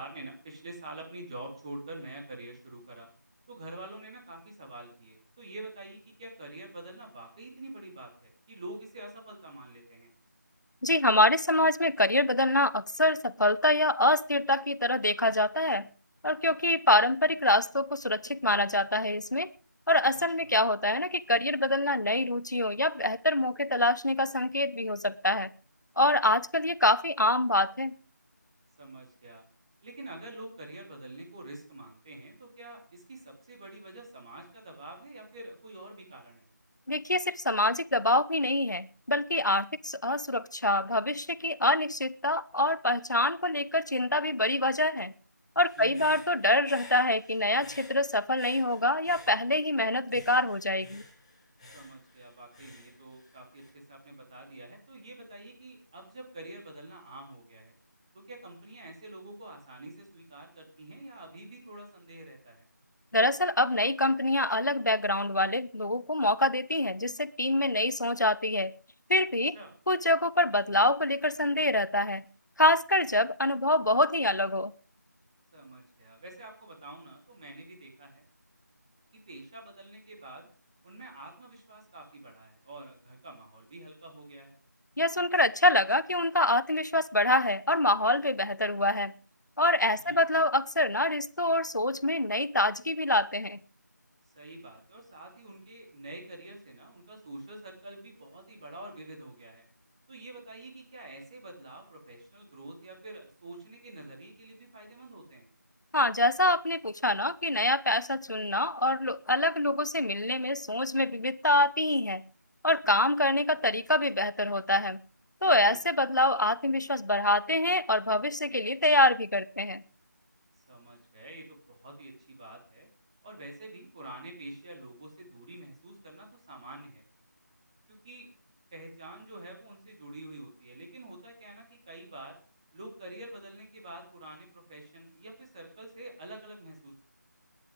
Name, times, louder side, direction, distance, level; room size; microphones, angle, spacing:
voice 1, 0.0-3.1 3.5-10.1 20.4-20.5 28.8-29.4 29.8-36.5 45.8-45.9 51.7-57.7 58.1-62.6 69.5-69.7 75.5-78.2 79.3-80.5 80.8-84.6 90.0-90.2 94.3-99.6 100.1-105.5 115.4-115.8 120.7-122.9 123.2-127.0 127.9-128.3 128.7-132.4 132.7-136.9, right 1 dB, 15° right, 3.0 m, -46 dB
voice 2, 10.8-15.9 16.2-19.5 19.9-25.5 26.0-28.0 36.9-45.1 45.6-51.0 63.1-68.7 69.1-69.5 69.9-72.2 72.6-74.7 85.0-89.1 89.6-93.6 105.9-112.2 112.6-115.0 115.4-119.8, left 1 dB, 70° left, 1.1 m, -26 dB
Human voice / Breathing, 45.6-49.8 50.1-53.7, left 2 dB, 20° left, 2.5 m, -52 dB
19.0 x 11.0 x 5.0 m
figure-of-eight pair, 170°, 10 cm